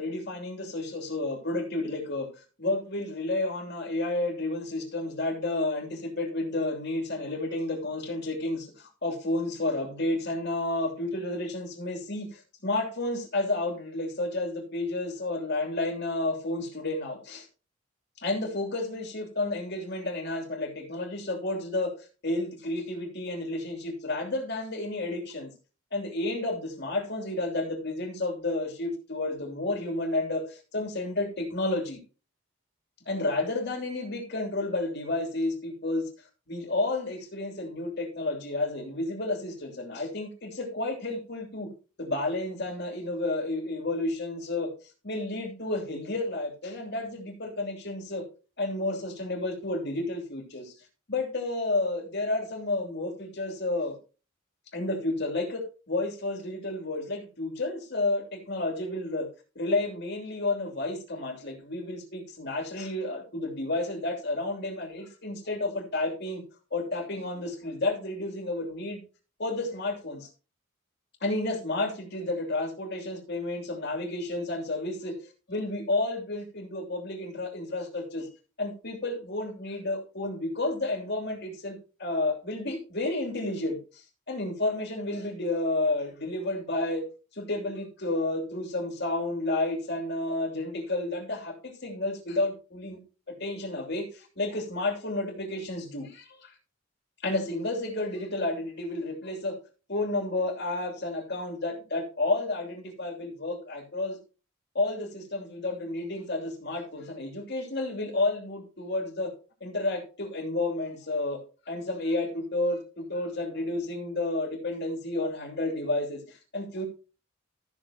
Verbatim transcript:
redefining the social so productivity. Like uh, work will rely on uh, A I driven systems that uh, anticipate with the needs and eliminating the constant checkings of phones for updates. And uh, future generations may see smartphones as outdated, like such as the pages or landline uh, phones today now. And the focus will shift on engagement and enhancement. Like technology supports the health, creativity and relationships rather than the any addictions. And the end of the smartphones era, that the presence of the shift towards the more human and uh, some centered technology. And rather than any big control by the devices, peoples we all experience a new technology as invisible assistants. And I think it's a quite helpful to the balance and uh, innov- e- evolutions uh, may lead to a healthier lifestyle, and that's the deeper connections uh, and more sustainable to a digital futures. But uh, there are some uh, more features uh, in the future, like uh, voice first digital words. Like futures uh, technology will uh, rely mainly on a voice commands. Like we will speak naturally uh, to the devices that's around them, and it's instead of a typing or tapping on the screen. That's reducing our need for the smartphones. And in a smart cities, that the transportations, payments, of navigations and services will be all built into a public infra- infrastructures, and people won't need a phone because the environment itself uh, will be very intelligent, and information will be uh, delivered by suitably th- through some sound, lights and uh, genetical, that the haptic signals without pulling attention away like a smartphone notifications do. And a single secure digital identity will replace a phone number, apps and accounts, that that all the identify will work across all the systems without the needings of the smartphones. And educational will all move towards the interactive environments uh, and some AI tutors tutors and reducing the dependency on handheld devices. And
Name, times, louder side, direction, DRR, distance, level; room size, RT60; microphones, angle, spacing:
voice 1, 0.0-2.3 2.6-17.5 18.2-21.9 22.2-25.5 25.9-32.0 33.1-36.0 36.5-41.7 42.0-44.7 45.0-48.2 48.6-50.7 51.1-53.9 54.7-59.3 59.5-66.4 66.7-69.0 69.4-70.3 71.2-78.3 78.6-87.0 87.3-93.0 93.4-96.5 97.2-99.5 99.9-104.2 104.7-109.3 109.6-111.4 111.7-116.8, left 2 dB, 55° left, 2 dB, 2.9 m, -31 dB
14.0 x 6.6 x 2.9 m, 0.34 s
head